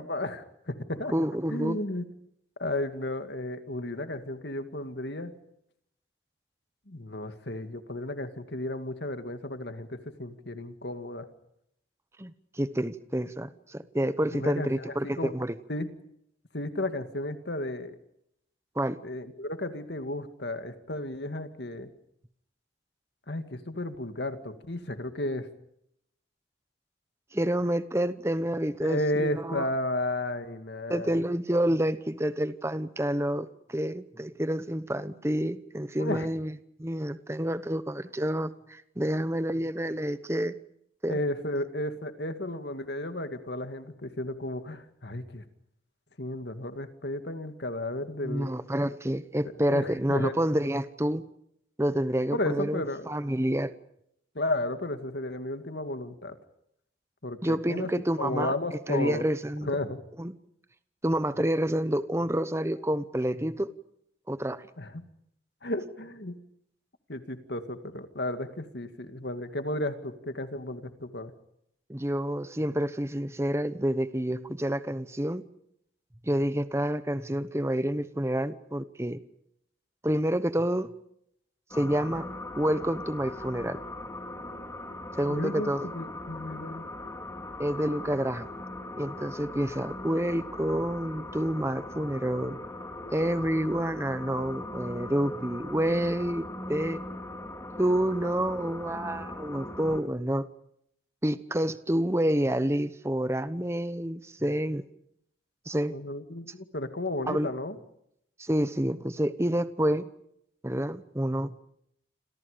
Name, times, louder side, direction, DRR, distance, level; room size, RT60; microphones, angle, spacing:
voice 1, 0.0-1.1 1.5-2.0 2.6-5.4 6.9-11.3 14.3-15.3 15.7-15.9 16.5-18.0 19.0-21.9 23.3-25.5 28.8-31.2 36.0-36.3 41.1-45.4 46.2-48.5 49.7-50.3 52.3-53.1 54.4-56.4 57.2-57.9 58.2-59.2 59.6-60.0 64.8-65.1 65.6-66.4 67.1-71.3 85.3-86.9 105.9-107.8, left 1 dB, 65° left, 8 dB, 2.2 m, -33 dB
voice 2, 1.1-1.8 12.2-15.5 18.7-19.0 27.3-29.6 30.9-40.6 41.0-41.2 48.2-51.2 51.8-53.7 57.4-58.5 58.9-59.7 60.2-60.3 61.0-63.7 64.3-64.6 71.9-75.5 76.2-79.2 80.0-80.9 81.7-83.8 85.2-85.9 87.6-88.5 88.9-92.6 93.1-97.0 97.8-100.5 101.2-104.9 105.7-106.0 107.3-107.5 108.4-110.1 110.6-111.6, right 1 dB, 15° right, 13 dB, 1.0 m, -28 dB
sound 1, 81.7-100.0, left 1 dB, 15° left, 3.1 m, -40 dB
28.0 x 27.5 x 5.2 m, 0.75 s
head